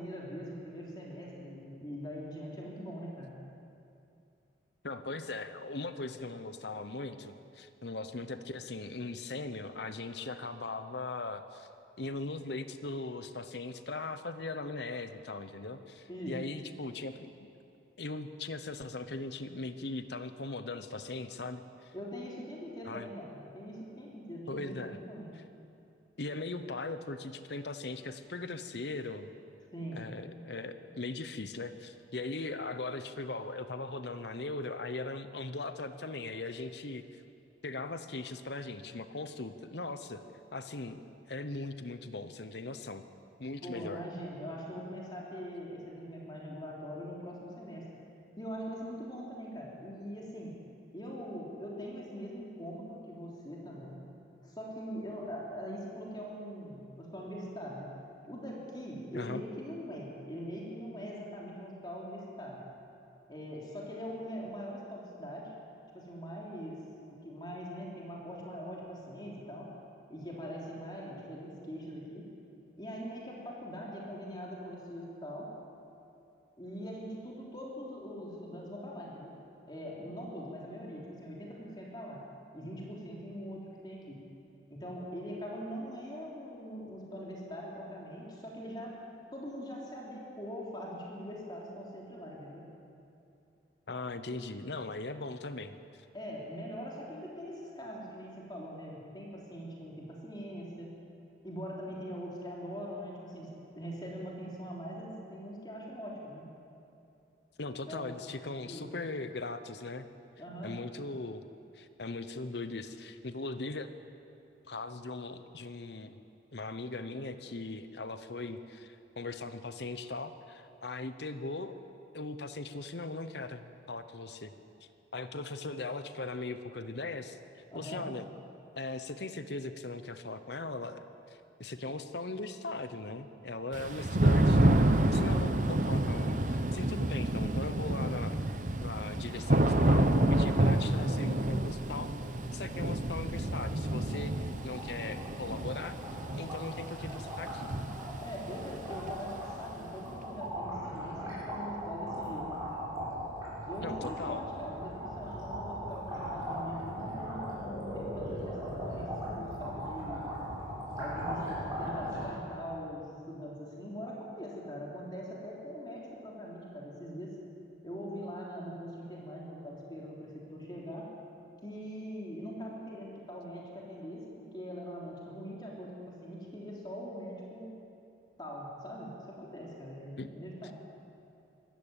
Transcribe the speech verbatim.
primeira vez, o primeiro semestre, e daí em diante é muito bom, né, cara? Não, pois é. Uma coisa que eu não gostava muito, eu não gosto muito, é porque, assim, em sêmio, a gente acabava indo nos leitos dos pacientes para fazer anamnese e tal, entendeu? E aí, Isso. tipo, tinha, eu tinha a sensação que a gente meio que tava incomodando os pacientes, sabe? Eu tenho isso o tempo inteiro também, Ai, cara. Eu tenho isso o tempo inteiro, não pois gostei é. não. E é meio paia, porque, tipo, tem paciente que é super grosseiro, Sim. é, é meio difícil, né? E aí, agora, tipo, igual, eu tava rodando na neuro, aí era um ambulatório também, aí a gente pegava as queixas pra gente, uma consulta. Nossa, assim, é muito, muito bom, você não tem noção. Muito Pô, melhor. imagina, eu acho que eu vou começar a ter esse atendimento mais ambulatório no próximo semestre. E eu acho que vai ser muito bom também, cara. E, e, assim, eu, eu tenho esse mesmo incômodo que você também. Só que eu, a- aí você falou que é um hospital universitário, né? O daqui, ele meio que Aham. não é. Ele meio que não é exatamente um hospital universitário. É, só que ele é o, é o maior hospital da cidade, tipo assim, o mais, o que mais, né, tem um aporte maior de pacientes e tal, e que aparecem mais, né, diferentes queixas aqui. E aí meio que a faculdade é conveniada com esse hospital, e a gente, tudo, todos os estudantes vão para lá, entendeu? É, não todos, mas a maioria, tipo assim, oitenta por cento para lá, e vinte por cento em um outro que tem aqui. Então, ele acaba não é um, um hospital universitário propriamente, só que ele já, todo mundo já se adequou ao fato de que universitários estão sempre lá, entendeu? Ah, entendi. Não, aí é bom também. É, melhora, só que ainda tem esses casos que nem você falou, né? Tem paciente que não tem paciência, embora também tenha outros que adoram, né? Tipo assim, eles recebem uma atenção a mais, eles tem uns que acham ótimo, né? Não, total, eles ficam super gratos, né? É Aham. muito, é muito doido isso. Inclusive, o caso de, um, de um- uma amiga minha que ela foi conversar com o paciente e tal, aí pegou, o paciente falou assim, não, não quero falar com você. Aí o professor dela, tipo, era meio poucas ideias, falou assim, olha, Aham. é, você tem certeza que você não quer falar com ela? Ela- Isso aqui é um hospital universitário, né? Ela é uma estudante. Falou assim, não, não, não, calma. Sim, tudo bem, então, então eu vou lá na, na direção do hospital, vou pedir para te trazer para o hospital. Isso aqui é um hospital universitário. Se você não quer colaborar, então não tem por que você estar aqui. É, eu, eu já acho saco, todo mundo já tem ciência de como o hospital é desse jeito. Eu Não, dei sorte, total. cara, eu dei sorte, eu tô num hospital que na região onde eu vivo não tem tantas restrições falta de algumas limitações aos estudantes assim, embora aconteça, cara. Acontece até com o médico propriamente, cara. Esses dias eu ouvi lá na- no posto de enfermagem, quando eu estava esperando o preceptor chegar, que não estavam querendo que tal médica atendesse, porque ela era uma médica ruim, de acordo com o paciente, e queria só o médico tal, sabe? Isso acontece, cara. É inevitável.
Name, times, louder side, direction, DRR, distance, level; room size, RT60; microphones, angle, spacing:
voice 1, 0.0-3.4 16.1-16.4 21.9-24.7 25.1-25.3 29.7-30.1 43.6-47.8 48.4-50.5 50.9-54.0 54.4-57.9 58.3-62.6 63.3-65.5 65.9-66.8 67.2-69.7 70.1-72.3 72.8-75.5 76.6-79.3 79.7-82.2 82.5-84.2 84.7-89.0 89.3-92.6 96.1-100.9 101.4-106.5 107.9-108.3 108.6-108.9 110.4-110.8 127.7-128.0 148.2-152.7 153.7-160.2 160.9-167.3 167.8-171.1 171.6-177.8 178.4-180.7, equal, 25° left, -3 dB, 3.3 m, -42 dB
voice 2, 4.8-11.7 12.0-17.5 18.0-21.9 22.8-23.1 24.5-25.0 26.2-29.3 29.9-37.0 37.6-40.2 40.5-41.0 41.3-43.0 43.4-44.0 59.1-59.4 93.9-95.8 107.6-110.1 110.6-111.4 111.7-113.9 114.6-116.2 116.5-121.8 122.1-124.5 125.1-127.4 127.7-128.2 128.7-138.4 138.8-142.1 142.5-145.9 146.4-147.7 153.8-154.5 180.2-180.3, left 3 dB, 70° left, 11 dB, 0.9 m, -39 dB
Thunder / Rain, 133.7-149.5, right 1 dB, 45° right, 1.1 m, -29 dB
sound 1, 144.0-162.2, equal, 20° right, 7.0 m, -39 dB
24.0 x 13.5 x 9.0 m, 2.6 s
head